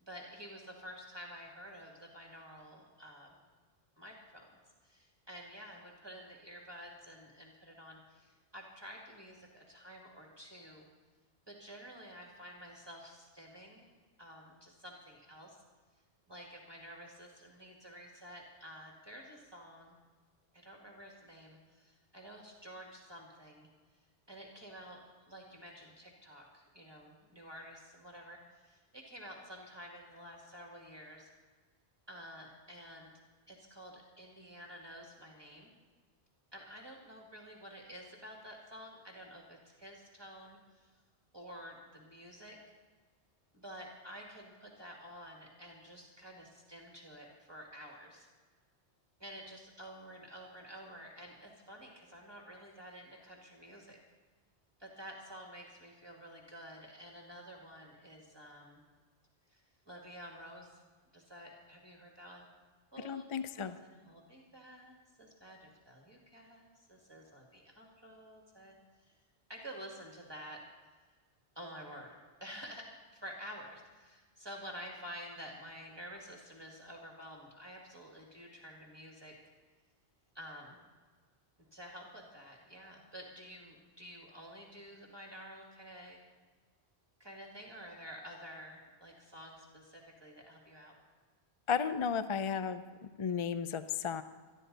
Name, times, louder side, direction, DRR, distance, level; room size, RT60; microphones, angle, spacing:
voice 1, 0.0-3.4 4.0-4.5 4.8-10.8 11.5-13.9 14.2-15.6 16.3-19.9 20.5-31.3 32.1-33.1 33.5-35.7 36.5-40.9 41.3-42.6 43.5-48.3 49.2-54.0 54.8-58.8 59.5-60.8 61.1-62.5 62.9-69.2 69.5-70.7 71.6-79.4 80.3-80.8 81.7-86.2 87.2-91.0, equal, 25° right, 0 dB, 2.1 m, -50 dB
voice 2, 63.0-63.8 91.7-92.8 93.2-94.2, left 7 dB, 35° left, 11 dB, 0.5 m, -34 dB
19.0 x 13.5 x 4.1 m, 1.4 s
omnidirectional pair, 1.1 m